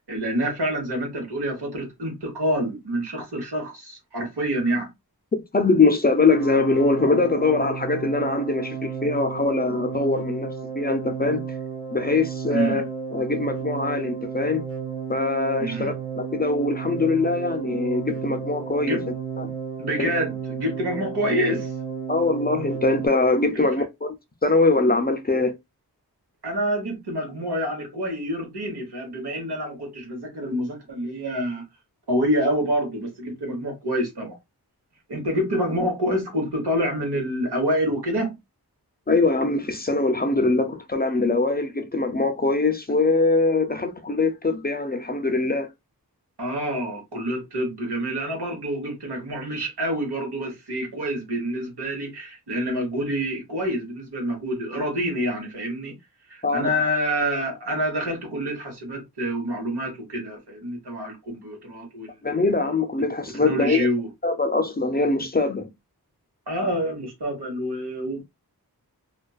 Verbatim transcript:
لانها فعلا زي ما انت بتقول هي فتره انتقال من شخص لشخص حرفيا يعني. تحدد مستقبلك زي ما بنقول. فبدات ادور على الحاجات اللي انا عندي مشاكل فيها واحاول اطور من نفسي فيها، انت فاهم، بحيث آه، امم اجيب مجموع عالي، انت فاهم. فاشتغلت امم على كده والحمد لله يعني جبت مجموع كويس. جبت بجد جبت مجموع كويس. اه والله. انت انت جبت مجموع كويس في ثانوي ولا عملت ايه؟ انا جبت مجموع يعني كويس يرضيني، فاهم، بما ان انا ما كنتش بذاكر المذاكره اللي هي قويه قوي برضه، بس جبت مجموع كويس طبعا. انت جبت مجموع كويس، كنت طالع من الاوائل وكده. ايوه يا عم، في الثانوي الحمد لله كنت طالع من الاوائل، جبت مجموع كويس ودخلت كلية طب يعني الحمد لله. اه كلية طب جميل. انا برضو جبت مجموع مش قوي برضو، بس كويس بالنسبة لي، لان مجهودي كويس بالنسبة لمجهودي، راضيني يعني، فاهمني. انا انا دخلت كلية حاسبات ومعلومات وكده، فاهمني، تبع الكمبيوترات جميلة يا عم، كلية حاسبات ده هي والتكنولوجي و... المستقبل اصلا، هي المستقبل. اه المستقبل و...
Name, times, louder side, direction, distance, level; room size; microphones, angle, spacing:
voice 1, 0.1-4.9 12.5-12.8 15.6-15.9 18.8-19.0 19.8-21.7 23.5-23.6 26.4-31.6 32.1-34.4 35.1-38.4 46.4-56.0 56.3-62.1 63.3-64.1 66.5-68.2, equal, 85° right, 1.1 m, -27 dB
voice 2, 5.5-11.4 11.9-12.8 13.1-14.6 15.1-19.0 19.4-19.5 20.0-20.1 22.1-24.1 24.4-25.6 39.1-45.7 56.4-56.7 62.2-63.9 64.2-65.7, left 3 dB, 25° left, 0.3 m, -22 dB
sound 1, 6.3-23.1, right 6 dB, 35° right, 0.7 m, -33 dB
2.4 x 2.2 x 2.3 m
wide cardioid pair, 70°, 38 cm